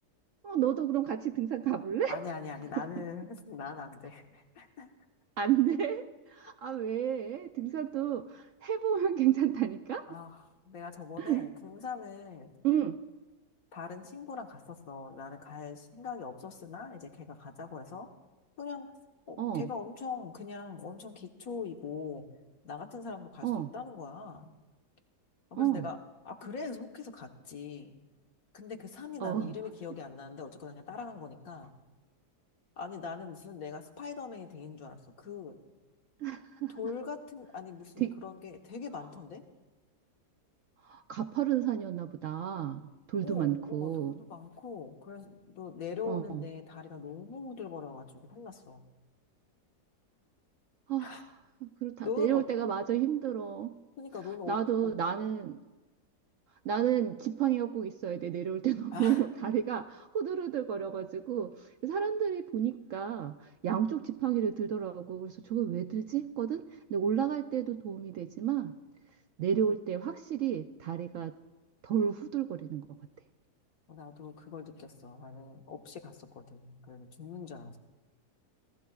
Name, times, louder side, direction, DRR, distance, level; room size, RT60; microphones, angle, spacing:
voice 1, 0.4-2.2 5.4-10.0 11.2-11.5 12.6-13.0 19.4-19.7 23.4-23.7 25.5-25.9 29.2-29.5 36.2-36.7 38.0-38.1 40.8-44.2 46.1-46.4 50.9-51.2 51.6-53.7 54.5-55.6 56.6-66.6 66.9-68.7 69.4-71.3 71.8-72.9, right 9 dB, 65° right, 8 dB, 0.8 m, -31 dB
voice 2, 2.1-4.9 10.1-12.5 13.7-18.1 18.6-18.9 19.3-22.2 22.6-24.5 25.5-26.0 26.2-28.0 28.5-31.7 32.8-35.5 36.7-39.4 43.2-48.8 51.0-51.2 52.0-52.4 54.0-55.1 58.9-59.2 73.9-77.8, left 5 dB, 60° left, 4 dB, 1.6 m, -42 dB
27.0 x 18.5 x 2.4 m, 1.2 s
omnidirectional pair, 1.8 m